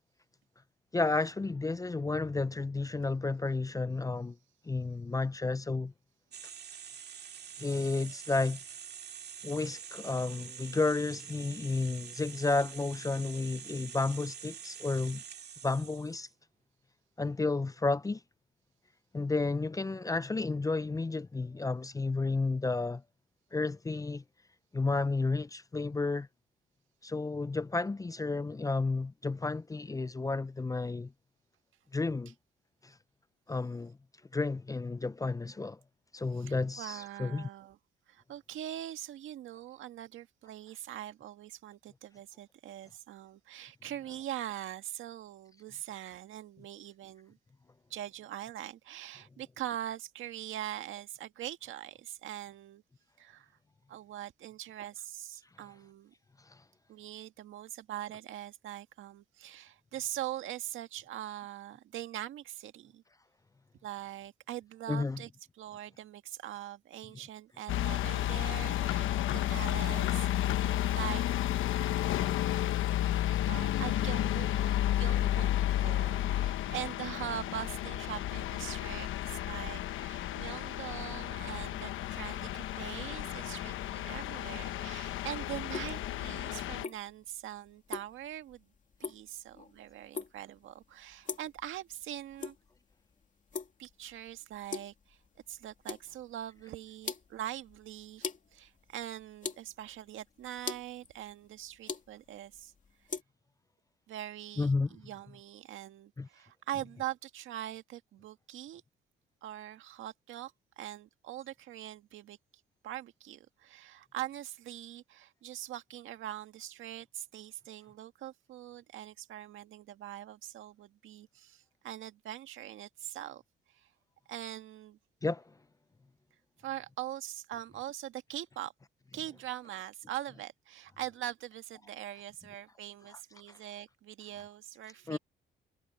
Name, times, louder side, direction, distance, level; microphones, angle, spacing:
voice 1, 0.9-4.4 4.7-5.9 7.6-8.6 9.4-15.2 15.6-16.3 17.2-18.2 19.1-23.0 23.5-24.2 24.7-26.3 27.0-31.1 31.9-32.3 32.8-32.9 33.5-34.0 34.3-35.8 36.1-37.5 56.5-56.6 64.9-65.2 104.6-104.9 106.2-106.3 125.2-125.4 133.5-133.6 135.1-135.2, left 3 dB, 15° left, 0.5 m, -32 dB
sound 1, 6.3-16.3, right 8 dB, 55° right, 2.2 m, -46 dB
voice 2, 36.4-37.8 38.1-47.4 47.9-52.8 53.2-53.5 53.9-56.1 56.9-63.0 63.8-65.3 65.6-70.3 70.9-71.2 72.5-88.7 89.0-92.5 93.8-95.2 95.5-98.3 98.5-102.7 104.1-108.8 109.4-110.5 110.8-112.4 112.8-123.4 123.7-123.9 124.3-125.0 126.6-128.7 129.1-135.2, right 12 dB, 80° right, 1.8 m, -42 dB
snow blower pass by Montreal Canada, 67.7-86.9, left 13 dB, 80° left, 1.1 m, -32 dB
sound 2, 85.7-103.2, left 5 dB, 40° left, 2.6 m, -44 dB
cardioid pair, 90°, 20 cm